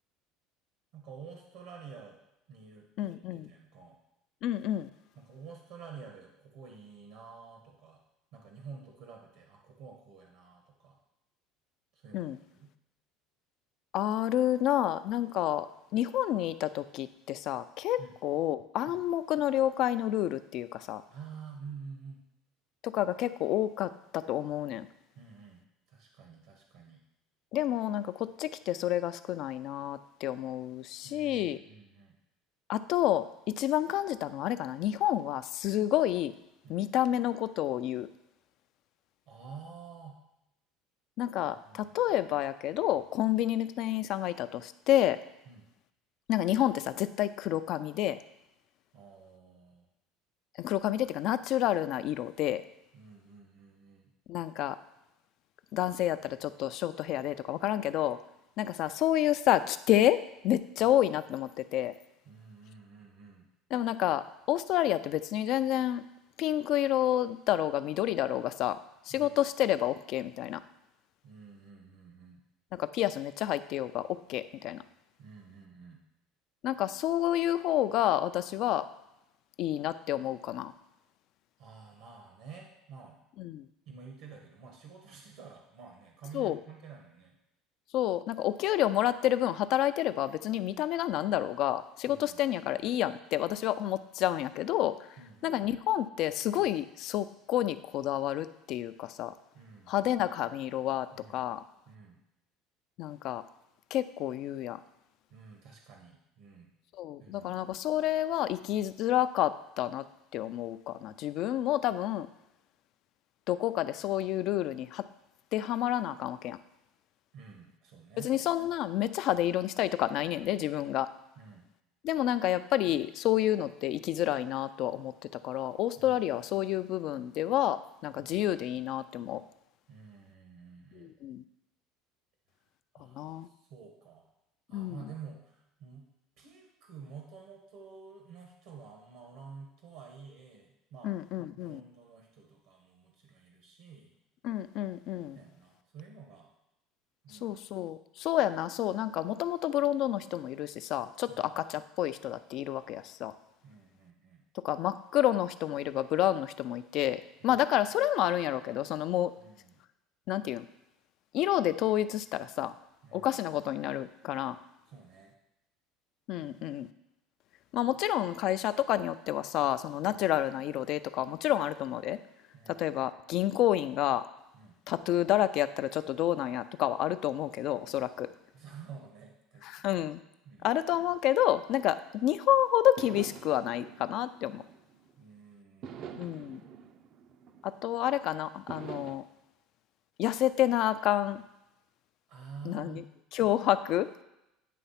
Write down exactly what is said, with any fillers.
なんかオーストラリアにいるって言ってたうんうん。やんか。うんうん。なんかオーストラリアでここいいなとか、なんか日本と比べて、あ、ここはこうやなとか、そういうのってうん。ある？あるな。なんか、日本にいた時ってさ、結うん。構暗黙の了解のルールっていうかさ、ああ、うんうんとかが結構多かったと思うねん。うん。うんうん。確かに確かに。でもなんかこっち来てそれが少ないなって思ううんうんし、あと一番感じたのはあれかな。日本はすごい見た目のことを言う。あなんあ、うんか例えばやけど、コンビニの店員さんがいたとして、うん。うん。なんか日本ってさ、絶対黒髪で、ああ、黒髪でっていうかナチュラルな色で、うんうんうんなんか男性やったらちょっとショートヘアでとか分からんけど、なんかさ、そういうさ規定めっちゃ多いなって思ってて。うん。うんうんうんうん。でもなんかオーストラリアって別に全然ピンク色だろうが緑だろうがさ、仕事してれば OK みたいな。うんうんうんうん。なんかピアスめっちゃ入ってようが OK みたいな。うんうんうん。なんかそういう方が私はいいなって思うかな。ああ、まあね。まあ、うん。今言ってたけど、まあ仕事してたら、まあね、髪色関係そう。ないもんね。そう。なんかお給料もらってる分働いてれば別に見た目がなんだろうが仕事してんやからいいやんって私は思っちゃうんやけど、うん。うん。なんか日本ってすごいそこにこだわるっていうかさ、うん。派手な髪色はとか、うん。なんか結構言うやん。うん。確かに。うん。そう。だからなんかそれは生きづらかったなって思うかな。自分も多分どこかでそういうルールに当てはまらなあかんわけやん。うん。そうね。別にそんなめっちゃ派手色にしたいとかないねんで、自分が。うん。でもなんかやっぱりそういうのって生きづらいなとは思ってたから、オーストラリアはそういう部分ではなんか自由でいいなって思うん。うんうんうん。う。うんうん。かああ、な。そうか。あ、まあでうん。も、んピンクもともとの人があんまおらんとはいえ、まあ、うんうんうん。ブロンドの人とかももちろんいるし、うんうんうん。だよな。そういうのが、なんそうか、そう。そうやな、そう。なんかもともとブロンドの人もいるしさ、ちょっと赤茶っぽい人だっているわけやしさ。うんうんうんとか真っ黒の人もいればブラウンの人もいて、まあだからそれもあるんやろうけど、そのもう、なんていうん、色で統一したらさ、うんうん。おかしなことになるから、そうね。うんうん。まあもちろん会社とかによってはさ、そのナチュラルな色でとかはもちろんあると思うで。例えば銀行員がうん。タトゥーだらけやったらちょっとどうなんやとかはあると思うけど、おそらく。そうね。確かに。うん。うん。あると思うけど、なんか日本ほど厳しくはないかなって思う。うーん。うん。あとあれかな、あの、痩せてなあかん、何ああ、脅迫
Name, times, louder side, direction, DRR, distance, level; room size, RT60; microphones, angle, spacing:
voice 1, 0.9-2.2 2.5-4.0 5.1-8.0 8.3-11.0 11.9-12.7 18.0-18.2 18.9-19.0 21.1-22.2 25.1-27.0 31.0-32.2 36.6-36.9 39.3-40.2 41.4-42.0 45.5-45.7 48.9-49.9 52.9-54.1 60.8-60.9 62.2-63.5 69.1-69.4 71.2-72.4 75.2-76.0 81.6-83.2 83.9-87.4 92.1-92.4 95.2-95.8 96.6-96.7 99.5-99.9 100.4-100.6 101.1-101.4 101.9-102.2 105.3-106.7 107.2-107.8 117.3-118.3 121.3-121.7 126.0-126.2 128.1-128.4 129.9-131.1 132.9-134.3 134.7-136.1 136.4-141.2 141.5-144.2 145.3-146.5 147.2-147.6 151.3-151.6 153.6-154.4 157.4-157.6 159.4-159.8 163.0-163.4 164.9-165.3 166.5-166.7 170.0-170.2 172.5-172.9 173.5-173.6 174.5-174.8 178.1-180.0 180.4-180.7 185.2-186.4 192.3-193.1, right 6 dB, 70° right, 2 dB, 1.2 m, -50 dB
voice 2, 3.0-3.5 4.4-4.9 12.1-12.4 13.9-15.7 15.9-21.0 22.8-24.9 27.5-31.6 32.7-36.3 36.7-38.1 41.2-45.2 46.3-48.2 50.6-52.6 54.3-54.8 55.7-58.2 58.6-61.9 63.7-66.0 66.4-68.8 69.1-70.6 72.7-74.8 76.6-78.9 79.6-80.7 83.4-83.7 86.3-86.6 87.9-94.9 95.4-99.3 99.9-101.1 101.3-101.6 103.0-103.4 103.9-104.8 107.0-110.0 110.3-112.3 113.5-115.0 115.5-116.6 118.2-121.1 122.0-125.1 125.4-129.4 131.0-131.4 133.2-133.5 134.7-135.0 141.0-141.8 144.4-145.4 147.4-153.3 154.6-159.3 160.3-160.6 161.3-162.7 163.1-164.6 166.3-166.9 167.7-172.2 172.8-174.2 174.9-178.3 179.7-180.2 180.6-184.6 186.1-186.6 187.6-189.2 190.2-191.4 192.7-192.9 193.3-194.1, left 13 dB, 55° left, 13 dB, 0.4 m, -29 dB
sound 1, 183.0-185.2 185.8-188.1 188.7-189.2, right 8 dB, 50° right, 0.5 m, -46 dB
9.2 x 3.4 x 5.6 m, 0.87 s
cardioid pair, 130°, 0 cm